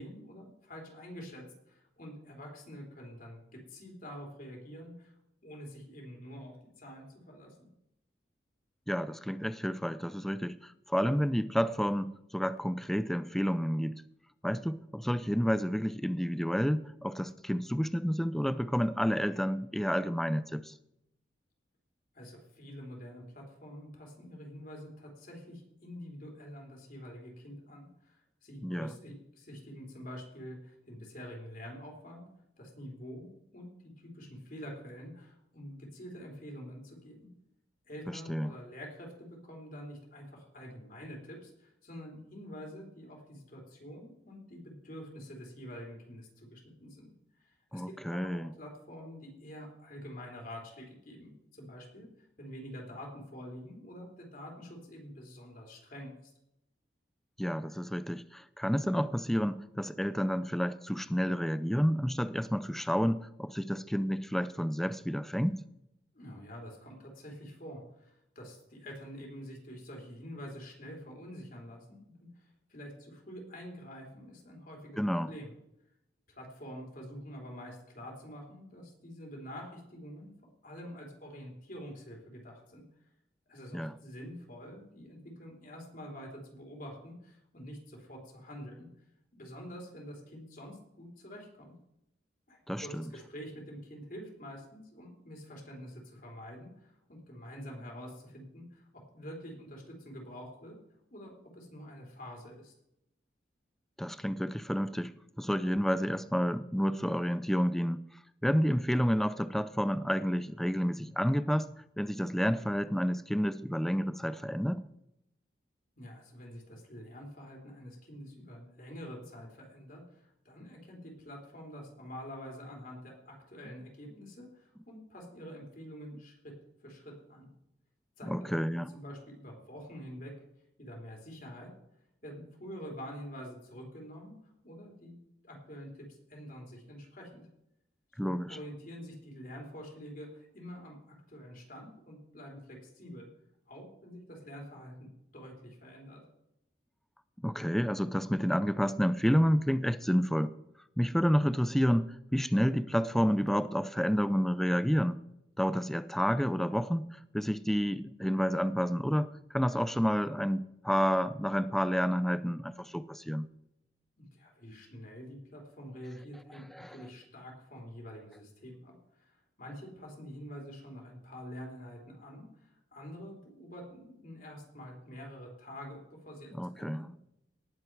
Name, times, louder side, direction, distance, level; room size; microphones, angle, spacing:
voice 1, 0.0-5.1 5.4-7.6 22.1-32.2 32.6-37.3 37.9-47.1 47.4-52.1 52.4-56.3 66.1-75.0 75.3-75.5 76.3-80.3 80.6-82.8 83.5-88.9 89.3-91.7 92.5-100.8 101.1-102.7 116.0-126.5 126.8-127.5 128.2-130.3 130.8-131.7 132.2-134.3 134.6-135.2 135.4-137.4 138.2-143.3 143.7-146.2 164.2-177.1, equal, 50° left, 3.7 m, -47 dB
voice 2, 8.9-14.0 14.4-20.7 28.6-28.9 38.1-38.5 47.7-48.5 57.4-65.6 75.0-75.3 83.7-84.0 92.7-93.1 104.0-108.0 108.4-111.7 112.0-114.8 128.2-128.9 138.2-138.6 147.4-150.5 151.0-155.2 155.6-163.5 166.7-166.9 176.6-177.1, equal, ahead, 0.4 m, -30 dB
18.5 x 7.7 x 4.8 m
head